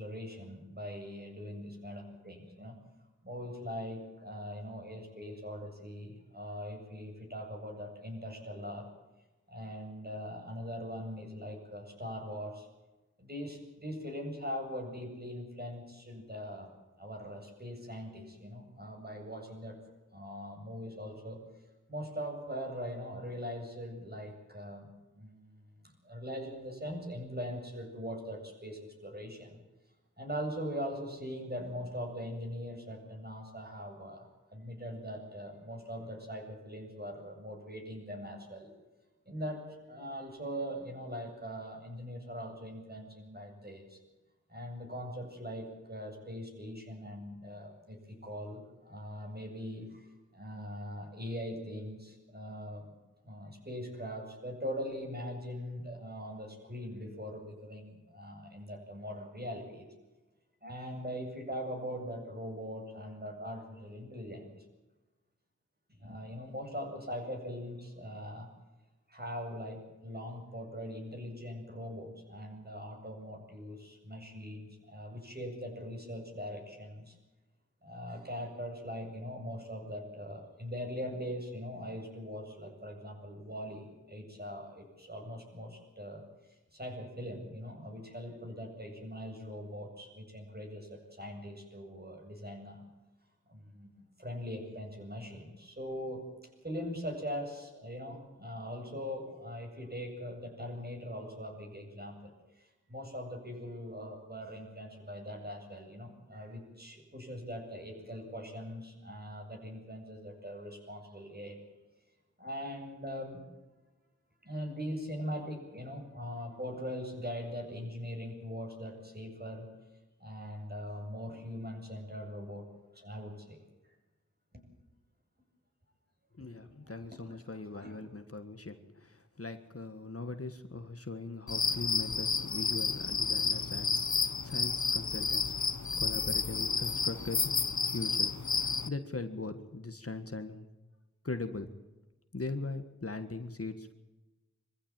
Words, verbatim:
exploration by doing this kind of things. You know, movies like uh, you know A Space Odyssey. Uh, if we if we talk about that Interstellar, and uh, another one is like uh, Star Wars. These these films have uh, deeply influenced the, our uh, space scientists. You know, uh, by watching that uh, movies also, most of her you know realized like. Uh, realized in the sense influenced towards that space exploration, and also we also seeing that most of the engineers at the NASA have uh, admitted that uh, most of that sci-fi films were motivating them as well. In that uh, also you know like uh, engineers are also influencing by this, and the concepts like uh, space station, and uh, if we call uh, maybe uh, A I things. Uh, uh, spacecrafts were totally imagined uh, on the screen before becoming uh, in that uh, modern realities. And uh, if we talk about that robots and that artificial intelligence, uh, you know, most of the sci-fi films uh, have like long portrayed intelligent robots and uh, automotives, machines, uh, which shapes that research directions. Uh, characters like you know most of that uh, in the earlier days, you know, I used to watch like for example Wally. It's uh, it's almost most uh, sci-fi film, you know, uh, which help that uh, humanized robots, which encourages that scientists to uh, design them um, friendly expensive machines. So films such as you know uh, also uh, if you take uh, the Terminator, also a big example, most of the people uh, were influenced by that as well, you know, uh, which pushes that ethical questions, uh, that influences that uh, responsible A I. And um, and these cinematic, you know, uh, portrayals guide that engineering towards that safer and uh, more human-centered robots, I would say. Yeah, thank you so much for your valuable information. Like uh, nowadays, uh, showing how filmmakers, visual uh, designers, and science consultants collaboratively constructed future that felt both distant and credible, thereby planting seeds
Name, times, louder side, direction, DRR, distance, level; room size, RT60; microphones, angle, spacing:
voice 1, 0.0-2.8 3.2-8.9 9.5-12.7 13.2-16.7 17.0-19.8 20.1-21.4 21.9-24.9 25.1-29.6 30.2-38.7 39.3-44.0 44.5-52.9 53.2-59.9 60.6-64.6 65.9-68.5 69.1-77.1 77.8-86.2 86.7-92.8 93.5-93.9 94.2-96.3 96.6-111.6 112.4-113.4 114.4-119.7 120.2-122.7 122.9-123.6 124.5-124.6 126.4-127.0 127.3-127.4 127.7-128.0, equal, 30° right, 1 dB, 8.0 m, -41 dB
voice 2, 126.3-135.5 136.0-137.6 137.9-140.7 141.2-141.7 142.3-143.9, left 3 dB, 50° left, 9 dB, 1.7 m, -40 dB
sound 1, 131.5-138.9, left 5 dB, 70° left, 1.2 m, -31 dB
24.5 x 14.5 x 9.0 m, 1.1 s
wide cardioid pair, 50°, 30 cm